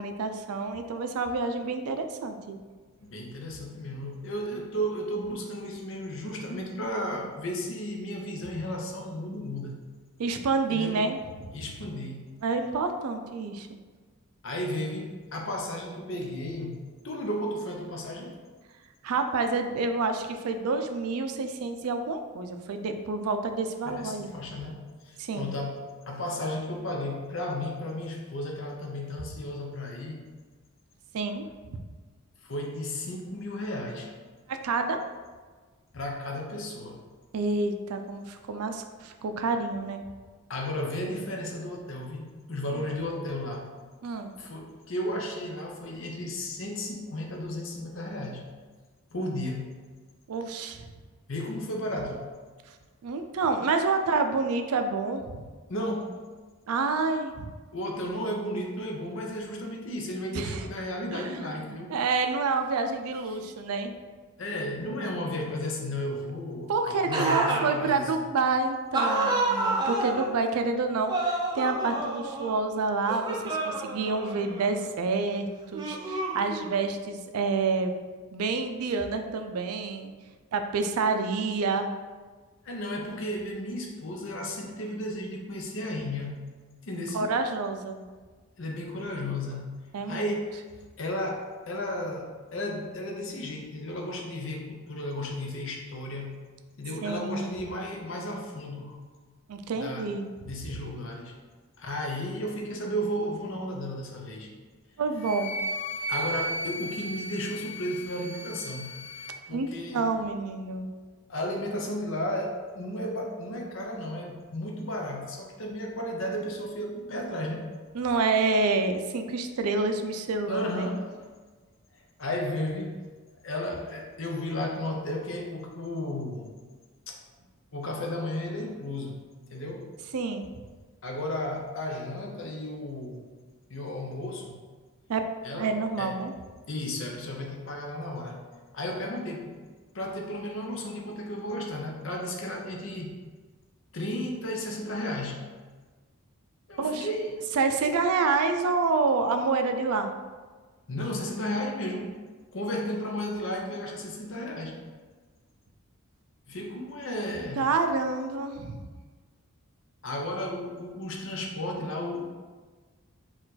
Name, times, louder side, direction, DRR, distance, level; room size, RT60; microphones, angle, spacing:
voice 1, 0.0-2.6 10.2-11.5 12.4-13.8 19.0-24.3 25.2-25.5 31.1-31.4 31.7-31.8 34.5-35.0 37.3-40.0 42.7-42.8 44.0-44.3 50.3-50.9 53.0-55.4 56.7-57.5 60.3-60.7 61.1-63.9 66.7-77.9 78.3-80.1 80.5-81.9 87.1-88.0 89.9-90.3 97.0-97.5 99.5-100.3 100.7-100.8 105.0-105.5 109.5-110.9 117.9-120.9 130.1-130.4 135.1-135.2 135.5-136.3 146.8-147.1 147.5-150.1 157.6-158.8, right 4 dB, 85° right, 6 dB, 0.4 m, -28 dB
voice 2, 3.0-9.8 10.7-11.0 11.5-12.3 14.4-18.4 23.8-30.3 32.4-34.1 35.9-37.0 40.5-43.7 44.4-48.5 49.1-49.7 51.3-52.3 55.7-56.2 57.7-62.0 63.3-63.4 64.4-68.1 82.6-86.5 86.8-87.4 88.6-89.8 90.1-90.6 91.0-96.4 96.8-99.0 99.7-100.1 100.4-101.4 101.8-104.5 106.1-109.0 109.5-110.1 111.3-117.7 120.5-121.2 122.2-123.0 123.4-126.5 127.1-127.2 127.7-129.2 129.5-129.9 131.0-133.3 133.7-134.6 135.4-136.1 136.7-138.5 138.7-139.6 139.9-143.2 143.9-145.4 146.7-147.4 147.8-148.0 150.9-152.1 152.5-154.8 156.5-157.7 160.0-162.2, left 1 dB, 60° left, 0 dB, 0.7 m, -34 dB
sound 1, 67.1-67.7 68.9-70.3 71.1-72.6 73.1-74.8 75.7-76.8, right 2 dB, 20° right, 0.4 m, -29 dB
Wind instrument woodwind instrument, 105.2-109.3, right 1 dB, 25° left, 0.9 m, -35 dB
4.4 x 2.5 x 4.0 m, 1.4 s
head